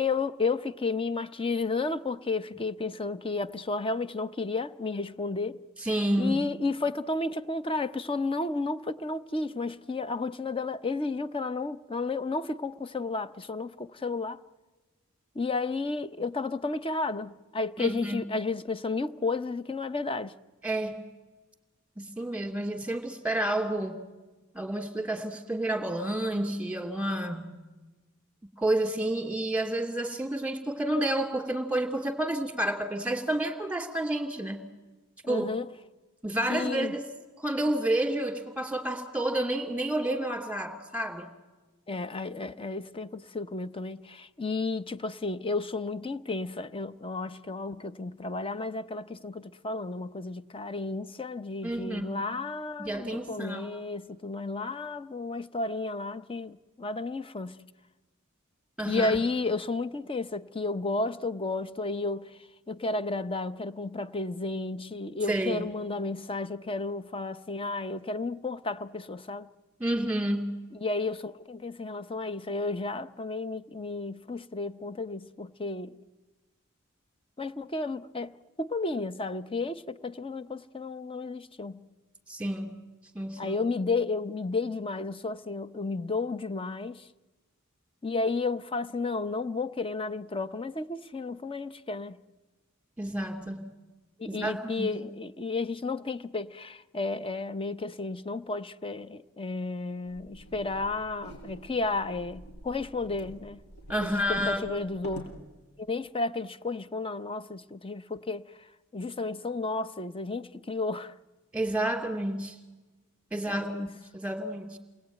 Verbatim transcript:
eu, eu fiquei me martirizando porque fiquei pensando que a pessoa realmente não queria me responder. Sim, E, e foi totalmente ao contrário. A pessoa não, não foi que não quis, mas que a rotina dela exigiu que ela não, ela não não ficou com o celular. A pessoa não ficou com o celular. E aí eu estava totalmente errada. Aí porque a gente às vezes pensa mil coisas e que não é verdade. é assim mesmo. A gente sempre espera algo, alguma explicação super mirabolante, alguma coisa assim, e às vezes é simplesmente porque não deu, porque não pôde, porque quando a gente para pra pensar, isso também acontece com a gente, né? Tipo, Uhum. várias E vezes, quando eu vejo, tipo, passou a tarde toda, eu nem, nem olhei meu WhatsApp, sabe? é, é, é, isso tem acontecido comigo também. E, tipo assim, eu sou muito intensa. Eu, eu acho que é algo que eu tenho que trabalhar, mas é aquela questão que eu tô te falando, é uma coisa de carência, de, de Uhum. lá De do atenção. começo e tudo mais, lá, uma historinha lá de lá da minha infância. E Aham. aí eu sou muito intensa, que eu gosto, eu gosto, aí eu, eu quero agradar, eu quero comprar presente, eu quero Sei. mandar mensagem, eu quero falar assim, ah, eu quero me importar com a pessoa, sabe? Uhum. E aí eu sou muito intensa em relação a isso. Aí eu já também me, me frustrei por conta disso, porque. Mas porque é culpa minha, sabe? Eu criei expectativas em coisas que não, não existiam. Sim, sim, Aí eu sim. me dei, eu me dei demais, eu sou assim, eu, eu me dou demais. E aí eu falo assim, não, não vou querer nada em troca, mas a gente, no fundo a gente quer, né? Exato. E, e, Exatamente. e, e a gente não tem que, pe- é, é, meio que assim, a gente não pode espe- é, esperar, é, criar, é, corresponder, né, às expectativas Aham. dos outros. E nem esperar que eles correspondam às nossas expectativas, porque justamente são nossas, a gente que criou. Exatamente. É Exatamente. isso. Exatamente.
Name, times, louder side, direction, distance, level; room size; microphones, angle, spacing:
voice 1, 0.0-5.6 6.2-14.4 15.3-20.3 35.2-35.7 36.5-36.9 41.9-57.6 58.8-62.4 62.7-69.5 70.8-76.0 77.4-81.9 83.4-87.1 88.0-92.2 94.2-103.6 104.0-105.4 105.9-108.5 108.9-111.1 113.5-113.9, left 3 dB, 25° left, 0.8 m, -32 dB
voice 2, 5.8-6.4 17.8-18.2 20.6-21.0 22.0-24.0 24.5-27.6 28.6-34.6 35.3-35.5 36.2-37.0 37.4-41.3 51.6-52.3 52.8-53.7 58.8-59.1 65.3-65.7 69.8-70.5 82.3-82.7 83.1-83.6 93.0-93.6 94.3-95.0 103.9-104.7 111.5-112.5 113.3-114.8, right 1 dB, 5° right, 2.8 m, -30 dB
sound 1, 100.1-105.4, equal, 85° left, 7.2 m, -47 dB
29.0 x 20.5 x 9.2 m
head